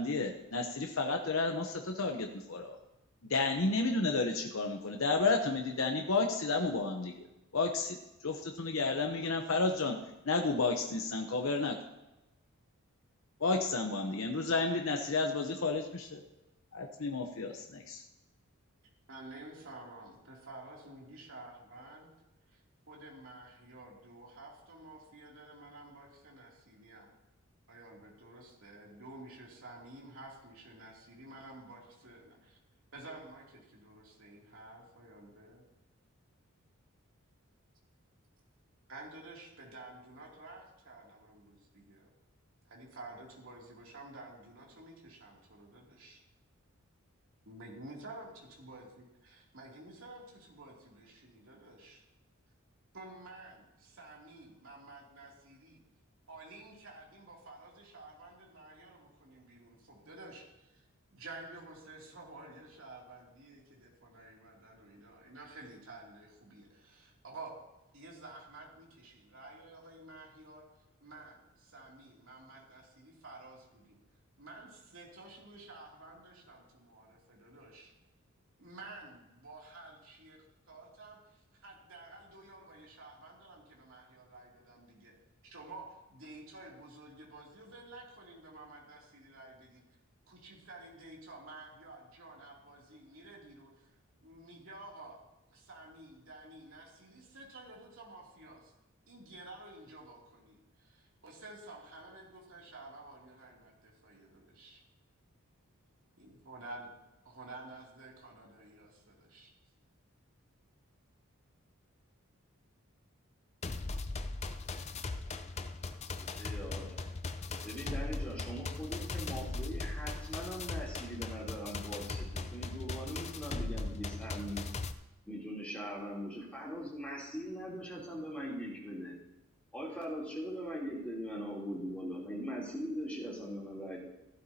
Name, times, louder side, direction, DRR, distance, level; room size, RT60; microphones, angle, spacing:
voice 1, 0.0-2.8 3.3-7.1 7.5-8.0 8.2-10.0 10.3-11.8 13.4-16.2 16.7-18.0, left 3 dB, 65° left, 3 dB, 0.8 m, -31 dB
voice 2, 19.1-22.1 22.5-27.1 27.7-32.6 32.9-35.6 38.9-42.1 42.6-46.2 47.5-52.0 52.9-55.8 56.3-60.8 61.1-67.5 67.9-70.6 71.0-74.0 74.4-77.9 78.6-85.1 85.4-89.8 90.3-94.0 94.2-95.2 95.5-98.7 99.1-104.8 106.2-106.9 107.2-109.5, right 2 dB, 65° right, -3 dB, 2.8 m, -51 dB
sound 1, 113.6-124.9, left 3 dB, 30° left, 0.5 m, -39 dB
voice 3, 116.3-116.9 117.6-124.6 125.3-129.1 129.7-134.0, equal, 5° left, -5 dB, 3.2 m, -41 dB
15.0 x 12.5 x 2.8 m, 0.98 s
head